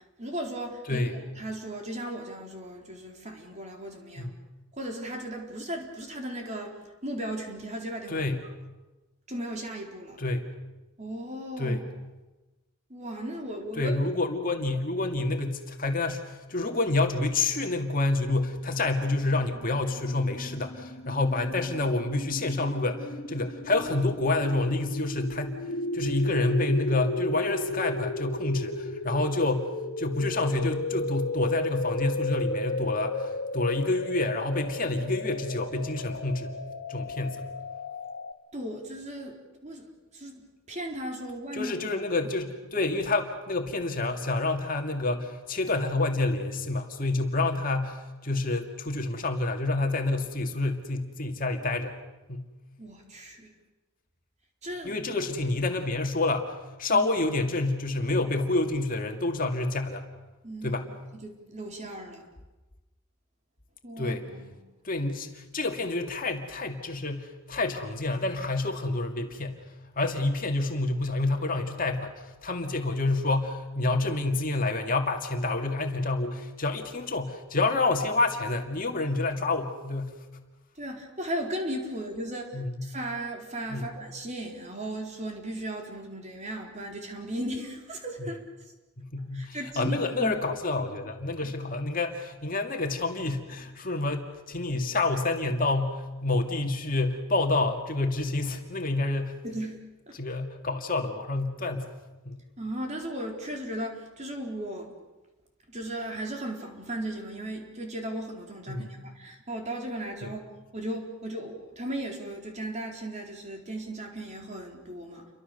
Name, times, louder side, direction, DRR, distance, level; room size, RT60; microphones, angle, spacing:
voice 1, 0.2-1.0 1.4-4.3 4.8-8.2 9.3-10.2 11.0-11.9 12.9-13.9 38.5-39.3 39.6-39.9 40.1-41.7 52.8-53.5 54.6-55.0 56.9-57.1 60.4-60.8 61.2-62.3 63.8-64.6 80.8-82.5 82.8-88.4 89.3-89.9 90.2-90.3 99.4-99.8 100.1-100.2 102.6-105.0 105.7-110.5 110.7-115.3, right 1 dB, 35° right, 2 dB, 4.1 m, -36 dB
voice 2, 8.1-8.4 10.2-10.5 11.6-11.8 13.7-25.6 25.9-29.7 30.0-36.6 36.9-37.5 41.5-52.0 52.3-52.5 54.8-60.1 60.6-60.9 64.0-64.2 64.8-69.6 70.0-80.2 82.5-82.9 83.7-83.9 89.0-99.4 100.1-101.9 102.2-102.4 108.7-108.9 110.2-110.3, left 2 dB, 40° left, 4 dB, 2.2 m, -28 dB
sound 1, 19.5-38.3, left 2 dB, 60° left, 1.8 m, -35 dB
29.5 x 24.5 x 6.8 m, 1.1 s
head